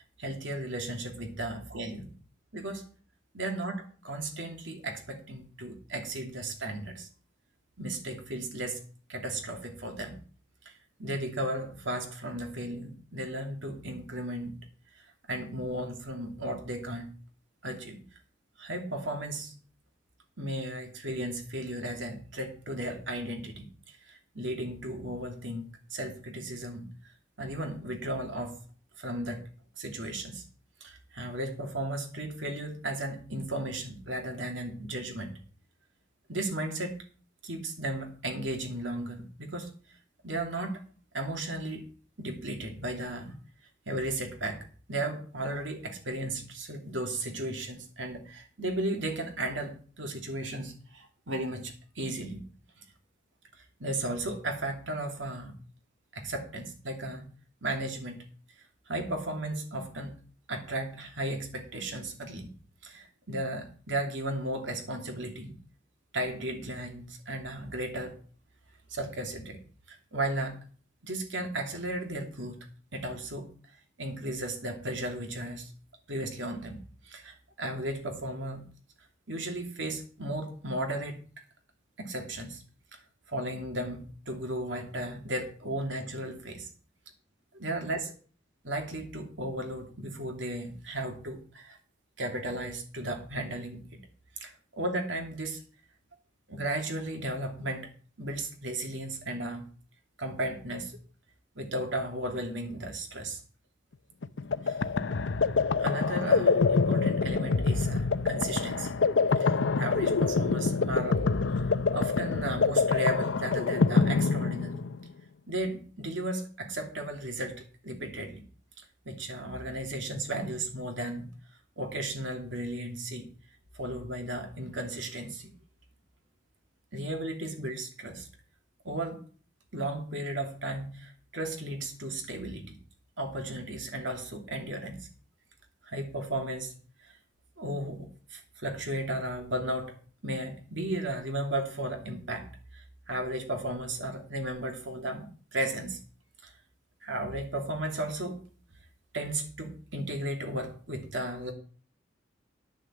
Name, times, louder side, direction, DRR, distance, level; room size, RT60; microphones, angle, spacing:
voice 1, 0.0-2.1 2.5-2.9 3.3-7.1 7.8-8.8 9.1-10.2 10.6-10.7 11.0-14.6 14.9-17.1 17.6-18.0 18.6-19.5 20.4-28.6 29.0-29.4 29.8-30.4 30.8-35.3 36.3-37.0 37.4-39.7 40.2-40.8 41.1-41.8 42.2-43.3 43.9-52.4 52.8-52.9 53.5-55.5 56.1-57.3 57.6-58.3 58.9-60.2 60.5-62.5 62.8-65.6 66.1-68.2 68.9-69.6 69.9-70.6 71.0-72.7 72.9-73.5 74.0-75.7 76.1-76.8 77.0-78.7 79.3-81.2 82.0-82.6 82.9-83.0 83.3-86.7 87.5-88.1 88.6-91.8 92.2-93.9 94.4-95.6 96.5-97.9 98.2-99.7 100.2-101.0 101.5-103.4 104.6-104.9 105.8-108.9 109.4-111.2 111.5-114.8 115.5-118.4 119.0-121.3 121.8-123.3 123.7-125.5 126.9-128.3 128.8-129.2 129.7-132.7 133.2-135.1 135.8-136.7 137.0-137.2 137.6-142.5 142.7-146.0 146.4-146.5 147.0-148.4 149.1-151.5, right 1 dB, 85° right, 3 dB, 2.8 m, -35 dB
sound 1, 104.2-115.1, left 4 dB, 85° left, 0.6 m, -26 dB
11.0 x 6.6 x 7.5 m, 0.41 s
head